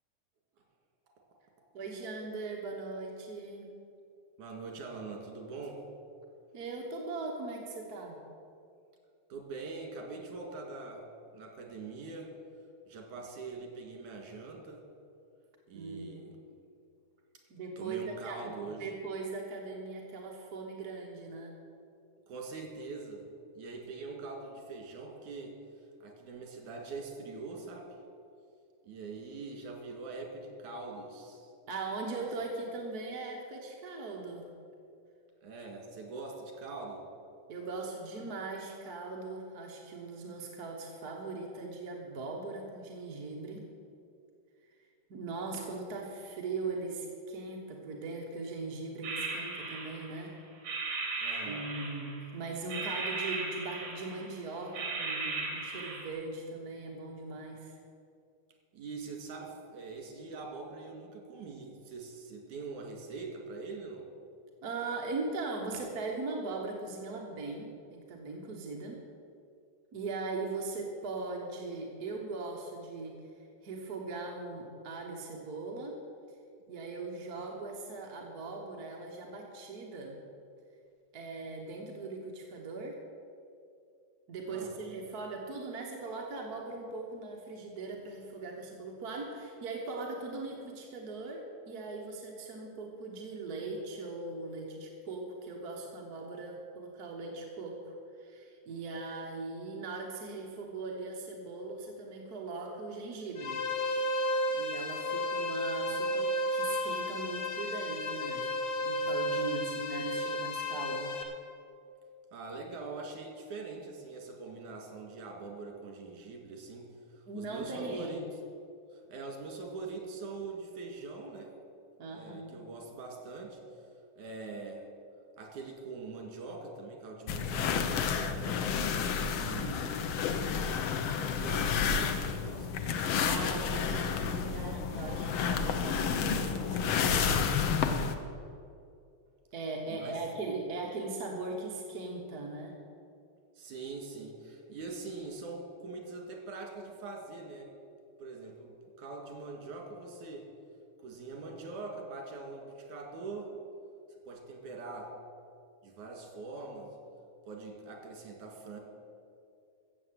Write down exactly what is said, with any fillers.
Oi, Jander, boa noite. Boa noite, Alana. Tudo bom? Eu tô boa, como é que você tá? Tô bem. Acabei de voltar da, na academia. Já passei ali, peguei minha janta e Hum, tomei depois da, um ca- caldo hoje. depois da academia, aquela fome grande, né? Com certeza. E aí peguei um caldo de feijão porque aqui na minha cidade já esfriou, sabe? E aí já virou a época de caldos. Aonde eu tô aqui também é época de caldo. É, você gosta de caldo? Eu gosto demais de caldo, acho que um dos meus caldos favoritos é de abóbora com gengibre. Nossa, quando tá frio ele esquenta por dentro, porque o gengibre ele esquenta também, né? Aham. Hum, mas um caldo de, de, ba- de mandioca com, com cheiro verde também é bom demais. E você sabe, é, esse de abóbora eu nunca comi. Você, você tem uma receita pra ele ou não? Ah, então, você pega uma abóbora, cozinha ela bem, tem que estar bem cozida. E aí você pode, eu gosto de refogar um alho e cebola. E aí eu jogo essa abóbora, ela já batida, é, dentro do liquidificador. Depois que você Aham. refoga tudo, né? Você coloca a abóbora um pouco na frigideira para refogar com a cebola coalho. E aí coloca tudo no liquidificador. E aí você adiciona um pouco de leite ou leite de coco, que eu gosto com a abóbora colocar o leite de coco. E aí, na hora que você refogou ali a cebola, você também coloca o gengibre. E ela fica uma sopa que esquenta muito por dentro mesmo. Um caldinho assim, né? No estilo mais caldo. Ah, legal. Eu achei diferente assim essa combinação de abóbora com gengibre, assim. Os Não meus tem favoritos, erro. é, os meus favoritos são o de feijão, né? É, que eu Aham. gosto bastante. É, aquele com mandioca também, caldo de mandioca, eu gosto. É, caldo de mandioca é bom demais. É, é, é Mas aquele, é aquele sabor que esquenta, né? sim, sim. E assim, são comidas até práticas de fazer, né? Por exemplo, o caldo de mandioca, você cozinha a mandioca, bate ela no liquidificador, você pode temperar de várias formas, pode acrescentar frango.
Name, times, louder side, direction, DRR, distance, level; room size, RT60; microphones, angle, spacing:
voice 1, 1.7-3.7 6.5-8.2 15.7-16.2 17.5-18.5 18.8-21.6 31.7-34.5 37.5-43.7 45.1-50.4 51.5-57.8 64.6-69.0 69.9-73.1 73.6-76.0 76.7-80.2 81.1-83.0 84.3-103.6 104.5-108.5 108.8-111.1 117.3-118.2 122.0-122.6 133.2-137.5 139.5-142.8, right 3 dB, 50° right, 0 dB, 1.1 m, -39 dB
voice 2, 4.4-6.2 9.3-11.1 11.3-12.3 12.9-14.9 15.7-16.4 17.8-18.9 22.3-23.3 23.5-25.6 26.0-27.9 28.8-31.5 35.4-37.0 51.2-51.7 58.7-64.1 84.5-84.8 112.3-118.2 118.9-121.5 122.1-123.6 124.2-124.9 125.4-129.9 131.4-132.7 133.5-134.3 139.9-140.2 143.6-147.7 148.2-150.5 151.0-153.5 154.3-155.1 155.8-157.0 157.4-158.8, right 3 dB, 85° right, 2 dB, 3.3 m, -43 dB
sound 1, 49.0-50.3 50.6-52.3 52.7-54.4 54.7-56.1, right 3 dB, 70° right, 3.9 m, -37 dB
sound 2, 103.4-111.2, left 1 dB, 55° left, 1.1 m, -32 dB
sound 3, 127.3-138.2, left 6 dB, 85° left, 1.2 m, -30 dB
14.5 x 7.8 x 7.5 m, 2.4 s
omnidirectional pair, 3.4 m